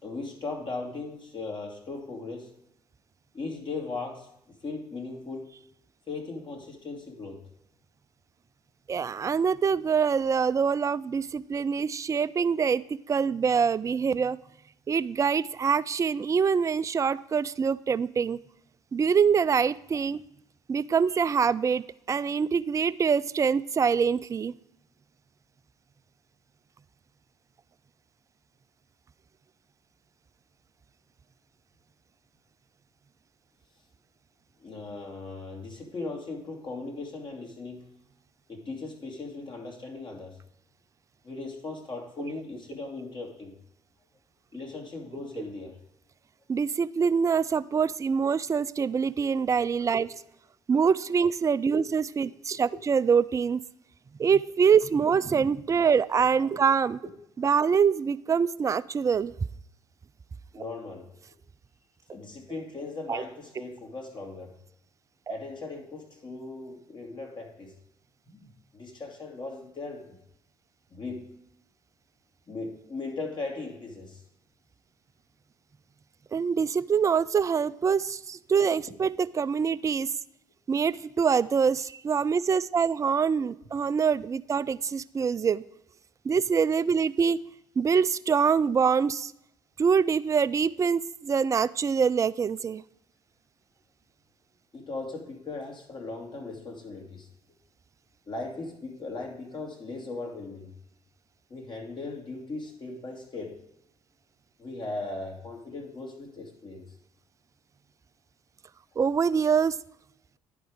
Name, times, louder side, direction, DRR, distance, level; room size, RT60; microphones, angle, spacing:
voice 1, 0.0-2.5 3.3-4.3 4.6-5.5 6.1-7.5 34.6-37.9 38.5-40.4 41.2-43.5 44.5-45.8 50.0-50.1 51.7-51.8 60.6-61.1 62.1-64.6 65.3-67.7 68.3-70.1 70.9-71.3 72.5-74.2 94.7-97.3 98.3-100.7 101.5-103.6 104.6-106.8, left 3 dB, 40° left, 1 dB, 2.5 m, -38 dB
voice 2, 8.9-14.4 14.9-18.4 18.9-20.2 20.7-24.5 46.5-50.1 50.7-53.6 54.2-57.0 57.4-59.3 60.5-60.6 63.1-63.2 76.3-80.1 80.7-85.6 86.2-87.4 87.8-89.3 89.8-92.8 109.0-109.8, right 6 dB, 25° right, 16 dB, 0.4 m, -25 dB
10.5 x 4.7 x 5.0 m, 0.80 s
hypercardioid pair, 60°, 12 cm